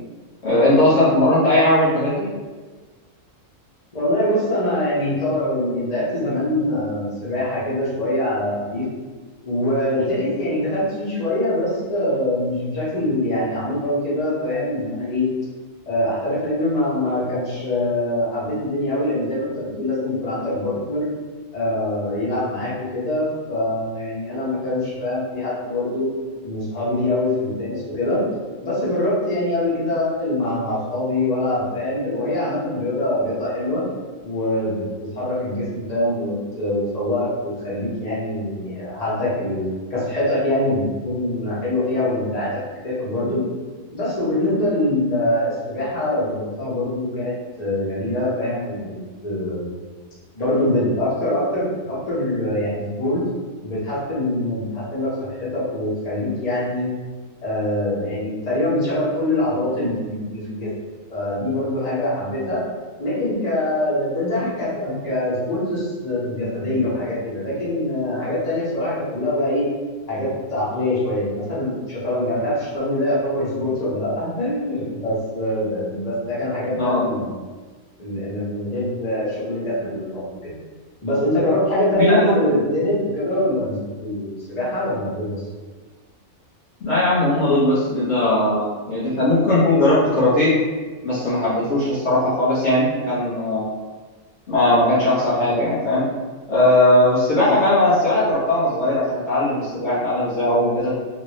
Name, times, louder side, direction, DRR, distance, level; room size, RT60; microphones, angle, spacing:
voice 1, 0.4-2.3 76.7-77.0 82.0-82.3 82.5-82.6 86.8-90.5 91.0-93.7 94.5-96.0 96.5-100.9, left 1 dB, 60° left, -10 dB, 1.1 m, -18 dB
voice 2, 3.9-8.8 9.4-15.3 15.9-21.1 21.5-26.1 26.4-28.2 28.6-33.8 34.2-39.6 39.9-42.5 42.8-43.4 43.9-47.3 47.6-49.0 49.2-49.7 50.3-53.2 53.6-56.9 57.4-60.7 61.1-62.6 63.0-69.6 70.1-77.3 78.0-80.5 81.0-85.4, left 1 dB, 30° left, -9 dB, 1.2 m, -24 dB
3.0 x 2.9 x 3.0 m, 1.3 s
omnidirectional pair, 1.4 m